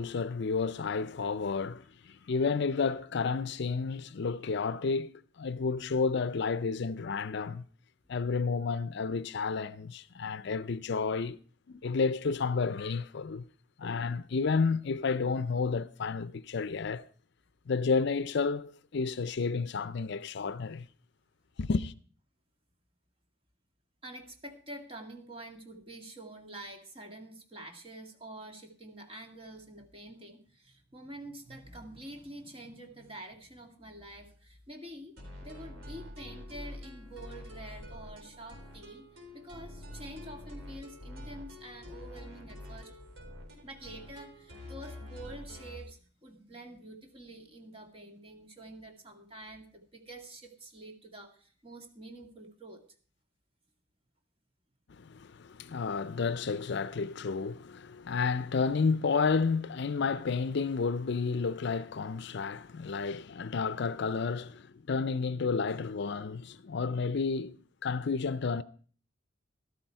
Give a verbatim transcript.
Set viewers eye forward. Even if the current scenes look chaotic, it would show that life isn't random. Every moment, every challenge, and every joy, it leads to somewhere meaningful. And even if I don't know that final picture yet, the journey itself is uh, shaping something extraordinary. Unexpected turning points would be shown like sudden splashes or shifting the angles in the painting, moments that completely changed the direction of my life. Maybe they would be painted in bold red or sharp teal because change often feels intense and overwhelming at first. But later, those bold shapes would blend beautifully in the painting, showing that sometimes the biggest shifts lead to the most meaningful growth. Uh, that's exactly true. And turning point in my painting would be look like contrast, like darker colors turning into lighter ones, or maybe confusion turning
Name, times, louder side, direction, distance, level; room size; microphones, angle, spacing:
voice 1, 0.0-5.1 5.4-7.6 8.1-11.4 11.7-13.4 13.8-17.0 17.7-20.9 21.6-21.9 55.0-67.6 67.8-68.6, left 4 dB, 60° left, 0.5 m, -31 dB
voice 2, 24.0-35.1 35.4-43.0 43.6-52.8, right 1 dB, 30° right, 2.1 m, -47 dB
sound 1, 35.2-45.8, left 1 dB, 90° right, 3.9 m, -46 dB
13.0 x 12.5 x 4.6 m
head